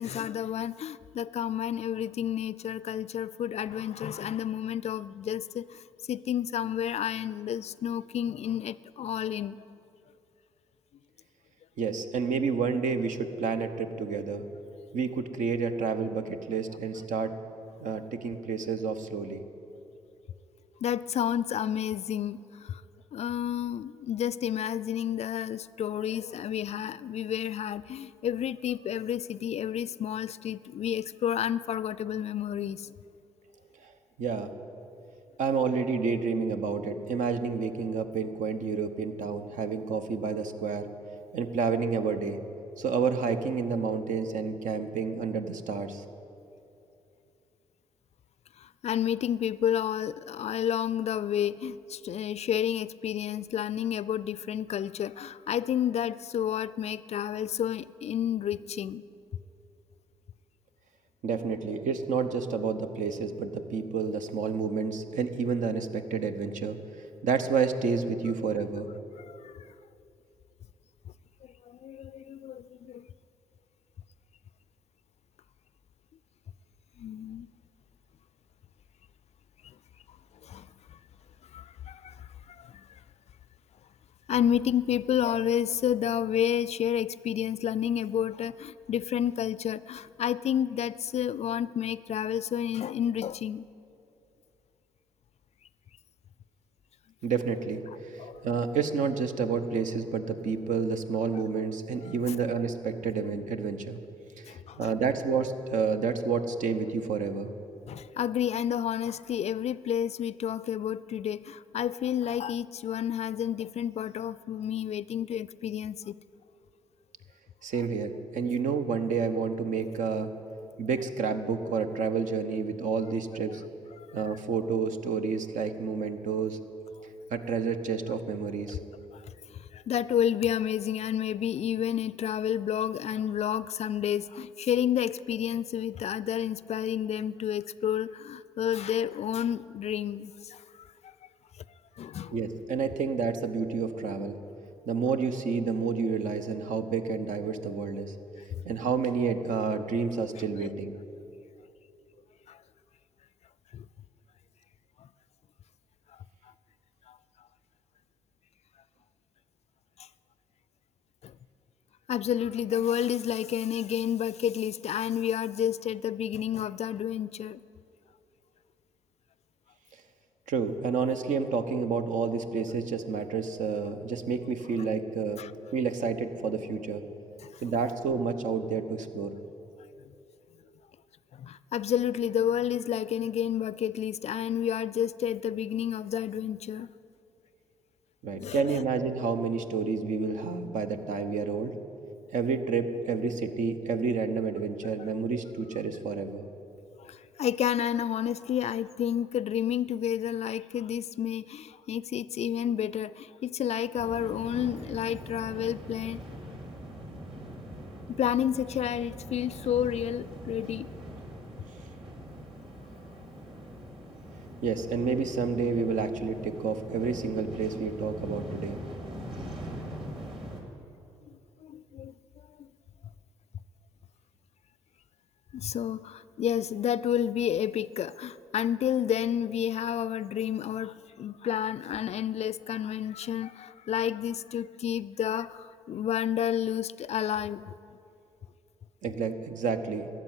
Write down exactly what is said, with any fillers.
are the one that combine everything: nature, culture, food, adventures, and the moment of just sitting somewhere and snoking in it all in. Yes, and maybe one day we should plan a trip together. We could create a travel bucket list and start uh, ticking places off slowly. That sounds amazing. Uh, just imagining the stories we had we were had, every tip, every city, every small street we explore, unforgettable memories. Yeah, I'm already daydreaming about it, imagining waking up in quaint European town, having coffee by the square, and planning our day. So our hiking in the mountains and camping under the stars. And meeting people all along the way, st- sharing experience, learning about different culture. I think that's what make travel so enriching. Definitely, it's not just about the places, but the people, the small movements, and even the unexpected adventure. That's why it stays with you forever. And meeting people always uh, the way share experience, learning about uh, different culture. I think that's uh, what make travel so en- enriching. Definitely. Uh, it's not just about places, but the people, the small movements, and even the unexpected adven- adventure. Uh, that's what uh, that's what stay with you forever. Agree, and honestly, every place we talk about today, I feel like each one has a different part of me waiting to experience it. Same here. And you know, one day I want to make a big scrapbook or a travel journey with all these trips, uh, photos, stories like mementos, a treasure chest of memories. That will be amazing, and maybe even a travel blog and vlog some days, sharing the experience with other, inspiring them to explore uh, their own dreams. Yes, and I think that's the beauty of travel. The more you see, the more you realize and how big and diverse the world is, and how many uh, dreams are still waiting. Absolutely, the world is like an again bucket list, and we are just at the beginning of the adventure. True, and honestly, I'm talking about all these places just matters, uh, just make me feel like uh, feel excited for the future. So that's so much out there to explore. Absolutely, the world is like an again bucket list, and we are just at the beginning of the adventure. Right? Can you imagine how many stories we will have by the time we are old? Every trip, every city, every random adventure, memories to cherish forever. I can, and honestly, I think dreaming together like this may makes it even better. It's like our own light travel plan planning section, and it feels so real, ready. Yes, and maybe someday we will actually tick off every single place we talk about today. So yes, that will be epic. Until then, we have our dream, our plan, and endless convention like this to keep the wanderlust alive. Exact- Exactly.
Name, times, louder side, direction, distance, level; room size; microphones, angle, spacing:
voice 1, 0.0-5.8 6.1-9.6 20.8-22.8 23.1-32.9 48.6-59.0 69.2-69.7 71.7-73.1 77.0-77.5 80.4-81.0 81.5-83.0 84.3-93.7 98.2-98.5 102.1-102.4 104.5-104.9 107.9-116.2 124.0-124.1 129.1-129.3 129.5-141.1 142.0-142.4 150.6-150.7 152.5-152.6 153.7-153.8 155.0-155.1 157.1-157.2 160.0-160.1 161.2-161.3 162.1-167.6 175.4-175.5 177.4-177.6 181.3-186.9 188.4-188.8 197.0-206.2 208.1-210.9 221.3-222.1 222.6-222.7 225.5-237.7, left 10 dB, 50° left, 0.4 m, -30 dB
voice 2, 11.8-14.4 14.9-17.3 17.8-19.4 33.8-33.9 34.2-34.5 35.4-40.9 41.3-42.4 42.8-46.0 61.2-66.8 67.2-68.9 97.2-104.0 104.4-107.5 117.6-120.3 120.8-123.6 124.1-126.6 127.3-128.8 142.3-144.4 144.9-148.1 148.6-150.9 170.5-175.4 175.7-177.0 177.6-179.3 188.2-191.7 192.3-196.5 214.6-218.8 239.0-240.1, right 5 dB, 65° right, 0.9 m, -30 dB
sound 1, 203.9-220.6, equal, 40° right, 3.2 m, -42 dB
13.0 x 7.6 x 9.7 m
hypercardioid pair, 40°, 14 cm